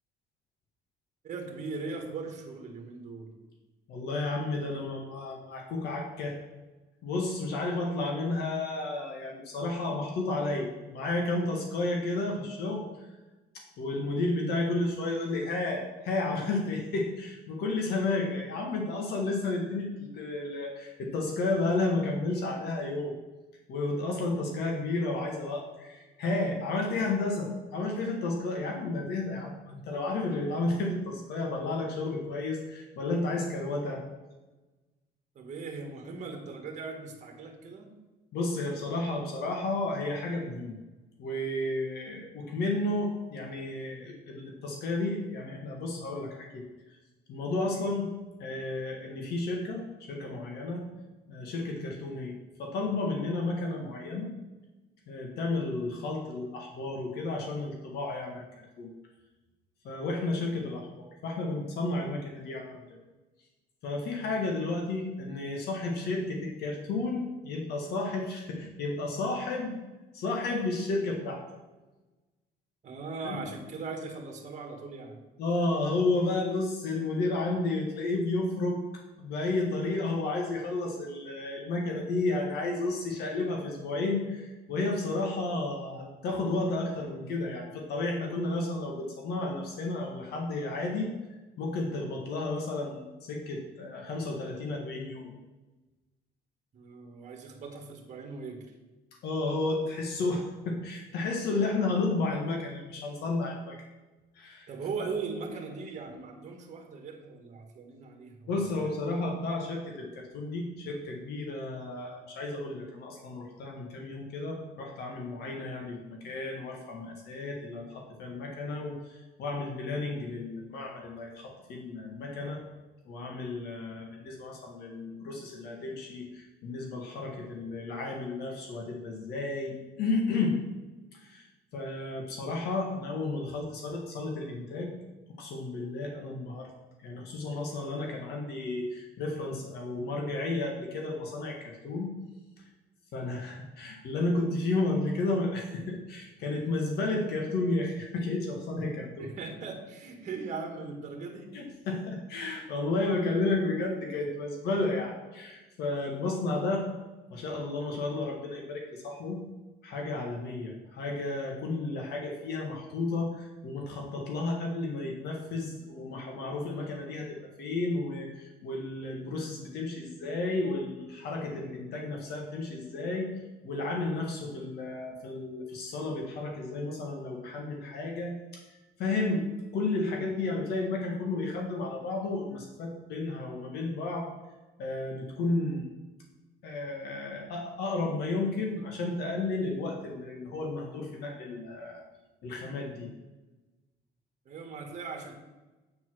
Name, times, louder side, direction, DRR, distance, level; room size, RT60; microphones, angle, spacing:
voice 1, 1.2-3.3 35.4-37.9 60.6-60.7 72.8-75.2 96.7-98.7 104.7-108.5 149.2-151.5 194.5-195.3, right 4 dB, 45° right, 3 dB, 1.8 m, -39 dB
voice 2, 3.9-6.4 7.0-12.9 13.5-23.2 23.7-34.0 38.3-40.8 41.2-47.0 47.3-48.1 48.4-49.8 50.1-50.9 51.3-54.3 55.1-58.9 59.8-62.9 63.8-69.8 70.1-71.4 73.2-73.4 75.4-78.8 79.2-91.1 91.6-95.3 99.2-103.8 104.3-104.7 108.5-122.6 123.0-130.6 131.1-131.5 131.7-134.9 135.3-136.7 137.0-142.1 143.1-149.3 151.5-156.9 157.3-159.4 159.8-173.3 173.6-178.4 178.7-179.5 179.7-184.3 184.8-185.9 186.6-192.0 192.4-193.1, left 2 dB, 70° left, 1 dB, 1.7 m, -32 dB
8.5 x 4.7 x 6.3 m, 1.1 s
cardioid pair, 110°, 17 cm